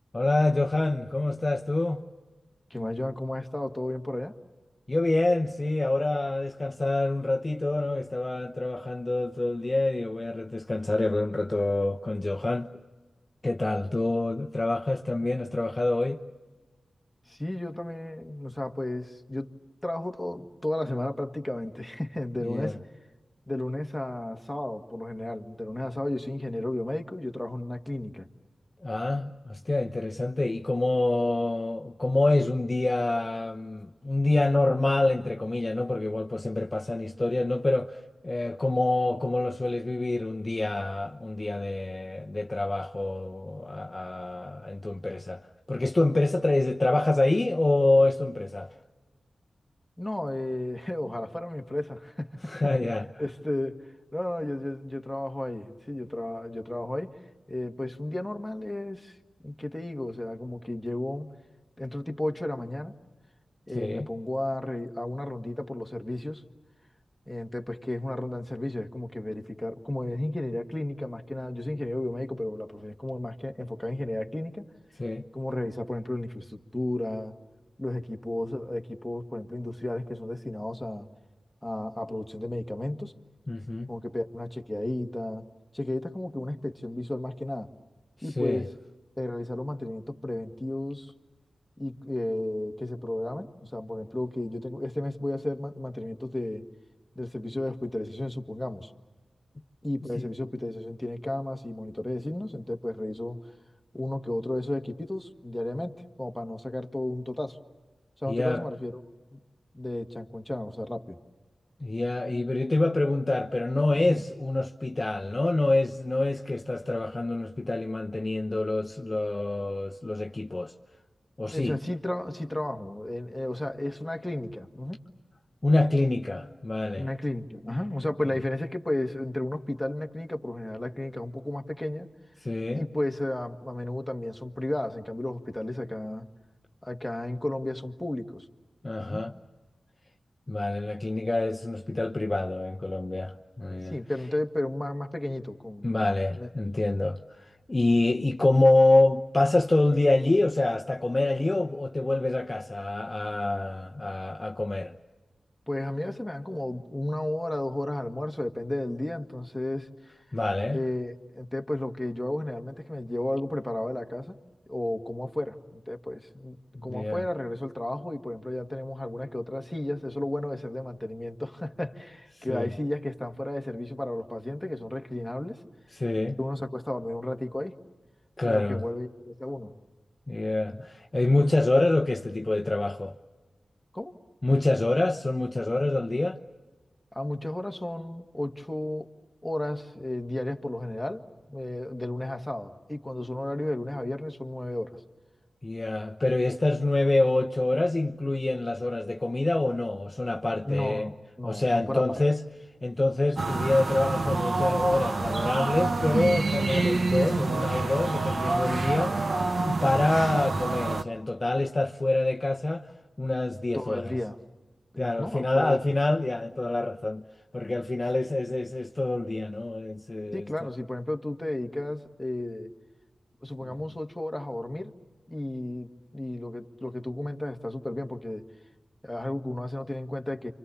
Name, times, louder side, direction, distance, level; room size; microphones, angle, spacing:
voice 1, 0.1-2.0 4.9-12.7 13.4-16.2 22.4-22.8 28.8-48.7 52.5-53.0 63.7-64.1 75.0-75.2 83.5-83.9 88.4-88.6 100.1-100.3 108.3-108.6 111.8-120.7 121.4-121.8 125.6-127.1 132.4-132.9 138.8-139.3 140.5-143.9 145.8-154.9 160.3-160.8 166.7-167.2 172.3-172.7 175.9-176.4 178.4-178.8 180.3-183.2 184.4-186.4 195.6-201.1 201.4-202.4 202.8-209.2 209.6-212.9 213.2-214.2 215.0-217.2 217.5-220.7, left 2 dB, 30° left, 1.0 m, -26 dB
voice 2, 2.7-4.4 17.3-19.5 19.8-22.8 23.5-28.3 50.0-52.7 53.2-53.8 54.1-57.2 57.5-59.2 59.4-61.3 61.8-62.9 63.7-66.4 67.3-74.7 75.3-77.3 77.8-81.1 81.6-83.1 83.9-85.5 85.7-87.7 88.2-88.7 89.2-91.1 91.8-96.7 97.2-98.9 99.8-103.5 103.9-107.6 108.2-108.9 109.3-109.4 109.7-111.2 114.0-114.2 121.5-125.0 127.0-132.1 132.7-136.3 136.8-138.5 139.0-139.2 143.7-145.9 146.3-146.5 155.7-160.1 160.7-164.3 164.7-166.6 166.8-175.6 176.4-177.8 178.4-179.8 180.7-180.8 183.9-184.1 187.1-189.1 189.4-195.0 200.6-202.2 213.7-214.4 214.9-215.8 220.3-222.7 223.4-224.9 225.3-228.5 229.0-230.5, left 1 dB, 10° left, 1.9 m, -33 dB
sound 1, 203.4-211.0, right 3 dB, 60° right, 1.1 m, -27 dB
29.5 x 26.5 x 7.1 m
cardioid pair, 65°, 0 cm